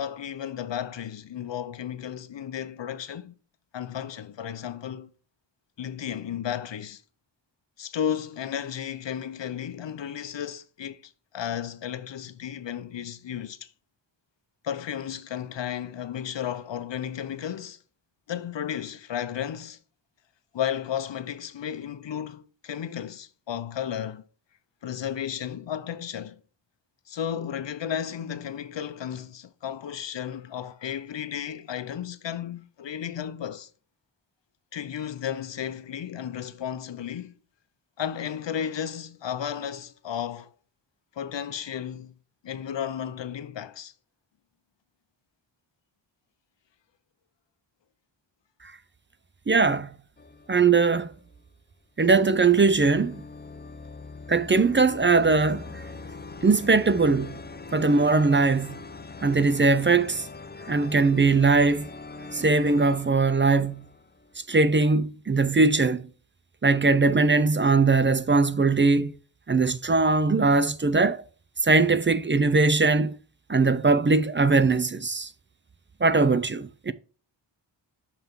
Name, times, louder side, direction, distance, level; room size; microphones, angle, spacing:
voice 1, 0.0-3.3 3.7-5.1 5.8-7.0 7.8-13.7 14.6-17.8 18.3-19.8 20.5-24.2 24.8-26.4 27.1-33.7 34.7-37.3 38.0-40.5 41.2-42.1 42.4-43.9, left 9 dB, 65° left, 0.7 m, -33 dB
voice 2, 49.5-49.9 50.5-51.1 52.0-53.2 54.3-55.7 56.4-57.4 57.7-58.8 59.2-60.2 60.7-61.9 62.3-63.8 64.5-66.0 66.6-69.1 69.5-71.2 71.6-73.2 73.5-75.3 76.0-76.9, right 3 dB, 25° right, 0.4 m, -21 dB
sound 1, 50.2-51.4 52.0-64.6, left 3 dB, 20° left, 0.5 m, -42 dB
5.8 x 5.7 x 3.6 m
wide cardioid pair, 90°, 47 cm